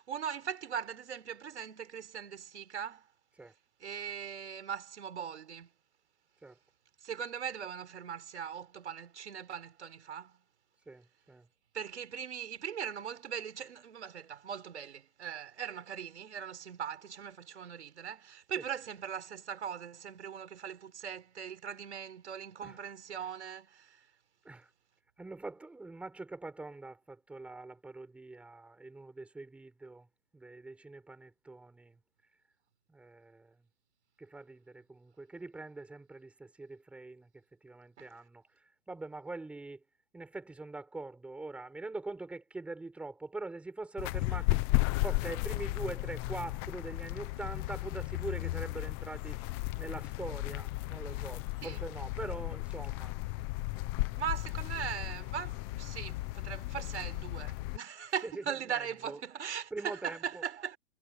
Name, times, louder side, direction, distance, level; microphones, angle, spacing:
voice 1, 0.0-3.1 3.8-5.7 7.0-10.4 11.7-24.0 38.0-38.1 51.6-51.8 54.2-60.8, right 8 dB, 90° right, 4.7 m, -40 dB
voice 2, 10.9-11.5 18.6-18.7 22.6-22.8 24.4-24.7 25.2-30.1 30.3-32.0 32.9-33.6 34.2-38.4 38.9-39.8 40.1-44.6 45.0-49.4 49.8-53.2 58.2-58.4 58.7-59.2 59.7-60.4, right 2 dB, 5° right, 5.8 m, -43 dB
sound 1, 44.0-57.8, left 19 dB, 20° left, 1.2 m, -34 dB
hypercardioid pair, 170°, 33 cm